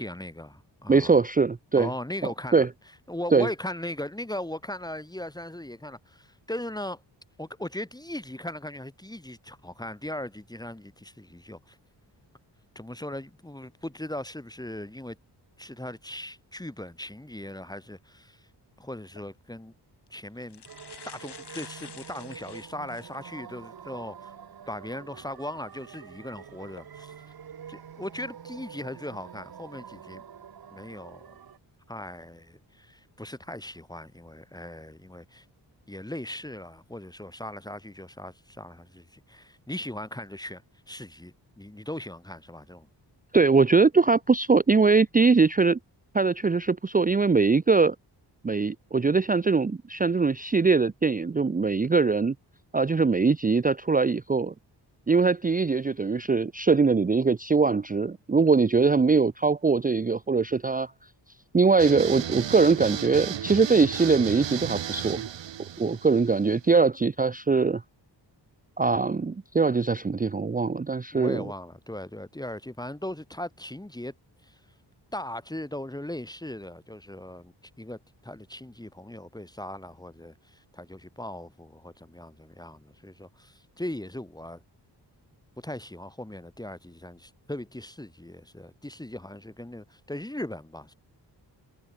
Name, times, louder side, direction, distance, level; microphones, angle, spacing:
voice 1, 0.0-1.2 1.8-2.7 3.1-7.0 7.4-11.8 12.7-15.2 15.6-18.5 18.8-19.7 20.1-20.6 21.0-24.3 24.7-27.2 27.7-30.2 30.7-31.4 31.9-35.4 35.9-40.6 40.9-42.9 71.1-74.1 74.4-74.6 75.1-84.6 85.6-90.9, left 1 dB, 10° left, 3.1 m, -38 dB
voice 2, 0.9-1.9 2.5-2.7 3.3-3.5 43.3-45.8 46.1-48.0 48.4-52.3 52.7-54.5 55.1-60.9 61.5-65.2 65.8-67.8 68.8-71.5, right 4 dB, 20° right, 0.6 m, -22 dB
Paper Crumple (long), 19.1-19.2 20.1-20.2 20.4-23.2 23.8-23.9 25.7-26.0 26.6-26.8, left 7 dB, 65° left, 4.4 m, -47 dB
sound 1, 20.6-31.6, right 8 dB, 55° right, 1.6 m, -46 dB
sound 2, 61.8-66.7, right 10 dB, 85° right, 2.1 m, -34 dB
wide cardioid pair, 120°, 43 cm